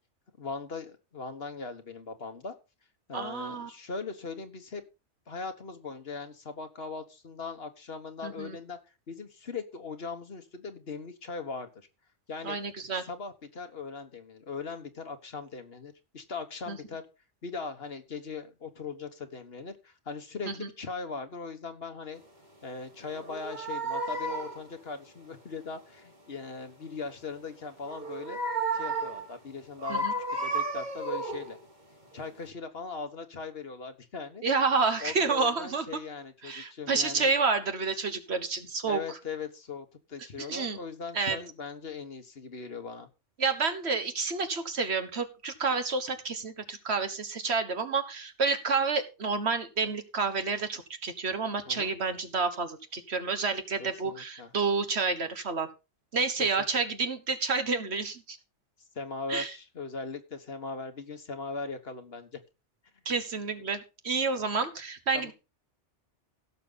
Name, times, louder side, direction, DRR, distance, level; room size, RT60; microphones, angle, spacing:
voice 1, 0.4-2.5 3.1-4.8 5.3-8.8 9.1-11.7 12.3-12.6 12.9-17.0 17.4-22.2 22.6-28.4 28.7-30.0 30.3-31.6 32.1-34.4 35.0-37.3 38.8-43.1 51.7-52.0 53.8-54.5 56.4-56.7 58.9-62.3 65.1-65.3, left 4 dB, 55° left, 8 dB, 1.6 m, -39 dB
voice 2, 3.1-3.7 8.2-8.6 12.4-13.0 16.7-16.8 20.5-20.7 29.9-30.1 34.4-35.9 36.4-39.0 40.4-40.8 41.1-41.4 43.4-55.7 56.1-58.4 59.3-59.5 63.0-65.3, right 4 dB, 60° right, 9 dB, 1.6 m, -29 dB
sound 1, 23.0-24.7 27.8-29.3 29.8-31.6 32.1-32.3, right 2 dB, 40° right, 2.2 m, -33 dB
16.5 x 6.9 x 4.0 m, 0.29 s
omnidirectional pair, 1.2 m